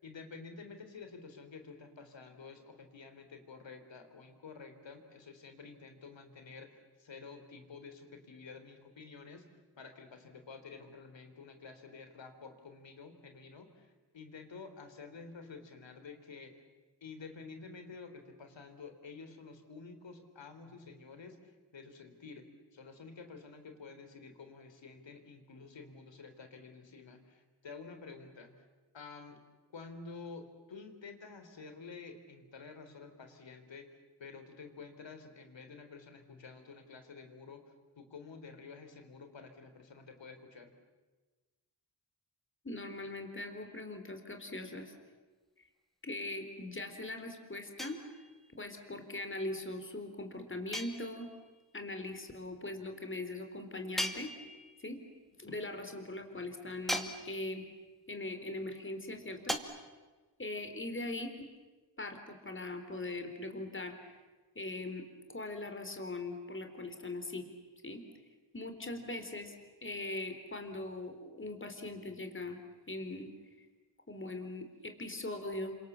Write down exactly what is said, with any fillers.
Independientemente si la situación que tú estás pasando es objetivamente correcta o incorrecta, eso siempre intento mantener cero tipo de subjetividad en mis opiniones para que el paciente pueda tener realmente una clase de rapport conmigo genuino. Intento hacerles reflexionar de que independientemente de lo que esté pasando, ellos son los únicos amos y señores de su sentir. Son las únicas personas que pueden decidir cómo se sienten, incluso si el mundo se le está cayendo encima. Te hago una pregunta. Cuando tú intentas hacerle entrar en razón al paciente, pero tú te encuentras, en vez de una persona escuchándote una clase de muro, ¿tú cómo derribas ese muro para que la persona te pueda escuchar? Normalmente hago preguntas capciosas que ya sé la respuesta, pues porque analizo su comportamiento, analizo pues lo que me dice su acompañante, ¿sí? De la razón por la cual están eh, en, en emergencia, ¿cierto? Eh, y de ahí parto para poder preguntar eh, cuál es la razón por la cual están así, ¿sí? Muchas veces eh, cuando un paciente llega en, como en un episodio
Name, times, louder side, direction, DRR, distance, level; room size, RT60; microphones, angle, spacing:
voice 1, 0.0-9.5 9.8-16.5 17.0-22.4 22.7-28.6 28.9-29.4 29.7-33.9 34.2-37.6 38.0-40.7, left 4 dB, 80° left, 7 dB, 3.5 m, -50 dB
voice 2, 42.6-45.0 46.0-48.0 48.6-51.3 51.7-54.3 54.8-55.0 55.4-57.6 58.1-59.6 60.4-61.5 62.0-64.2 64.6-67.4 67.8-68.0 68.5-72.6 72.9-73.3 73.6-73.7 74.1-75.8, left 2 dB, 25° left, 6 dB, 3.8 m, -41 dB
sound 1, 47.8-48.5 50.7-51.5 54.0-54.9 56.9-57.7 59.5-59.6, equal, ahead, 2.4 m, -39 dB
28.5 x 26.0 x 7.3 m, 1.3 s
wide cardioid pair, 70°, 44 cm